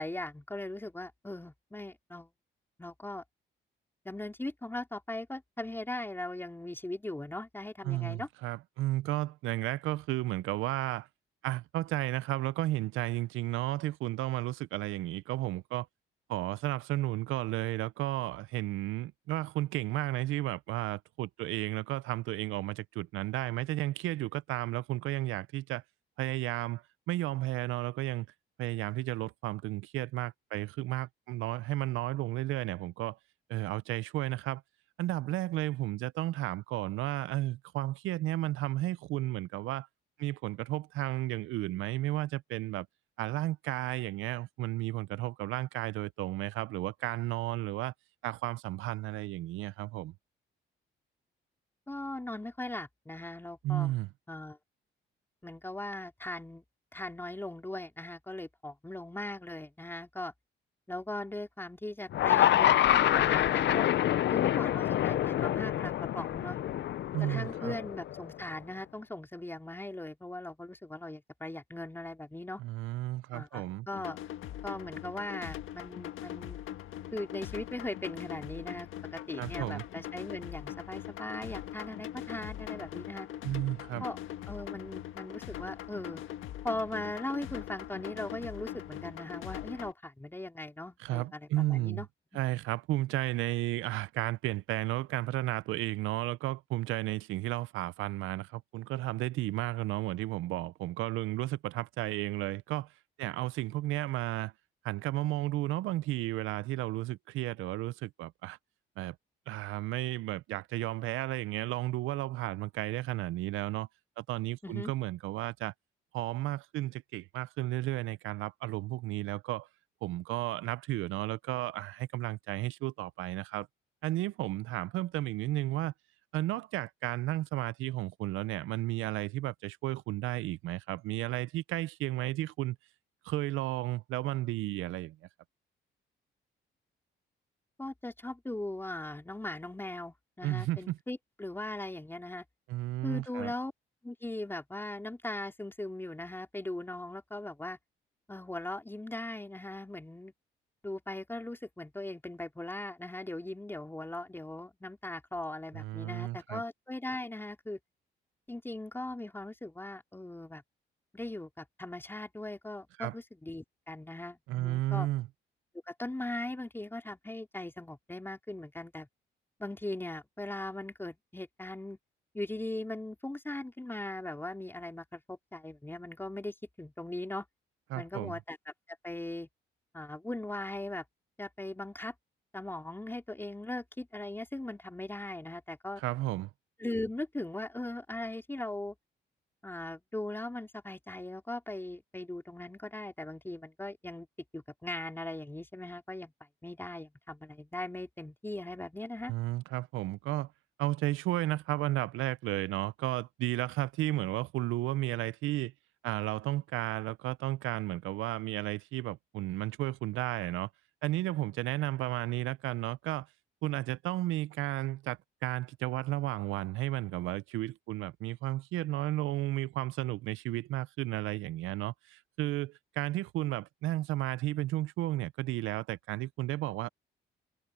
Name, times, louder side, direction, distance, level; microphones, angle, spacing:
voice 1, 0.0-2.3 2.8-3.2 4.0-8.3 51.9-53.9 54.3-54.6 55.4-56.6 56.9-60.3 60.9-63.8 64.3-66.6 67.2-72.6 73.3-74.2 74.6-76.6 77.1-83.3 84.0-84.2 84.5-86.2 86.6-92.1 114.6-114.9 137.8-142.4 143.0-143.7 144.0-147.8 148.3-150.3 150.8-157.8 158.5-160.6 161.1-165.1 165.9-169.1 169.6-172.0 172.3-177.4 177.9-178.6 179.0-179.5 179.9-181.0 181.4-182.1 182.5-186.0 186.8-189.0 189.6-194.3 194.5-196.3 196.6-199.3, left 1 dB, 10° left, 4.1 m, -39 dB
voice 2, 7.8-11.1 11.4-15.9 16.3-25.8 26.2-28.3 28.6-33.2 33.5-34.6 35.0-39.9 40.2-42.9 43.2-47.9 48.2-50.1 53.6-54.1 67.1-67.7 72.6-73.9 79.4-79.8 83.4-84.0 91.0-92.0 92.3-102.9 103.2-104.5 104.8-108.6 109.0-109.2 109.5-113.9 114.2-115.7 116.1-119.7 120.0-123.7 124.0-125.9 126.3-132.8 133.2-135.2 140.4-141.0 142.7-143.5 155.7-156.6 163.0-163.1 164.5-165.3 177.9-178.4 186.0-186.5 199.3-200.5 200.8-205.7 206.0-210.7 211.0-213.3 213.6-226.9, right 16 dB, 85° right, 0.6 m, -33 dB
sound 1, 62.1-68.4, left 12 dB, 65° left, 0.6 m, -26 dB
sound 2, 73.9-89.9, left 12 dB, 85° left, 1.7 m, -42 dB
cardioid pair, 90°, 20 cm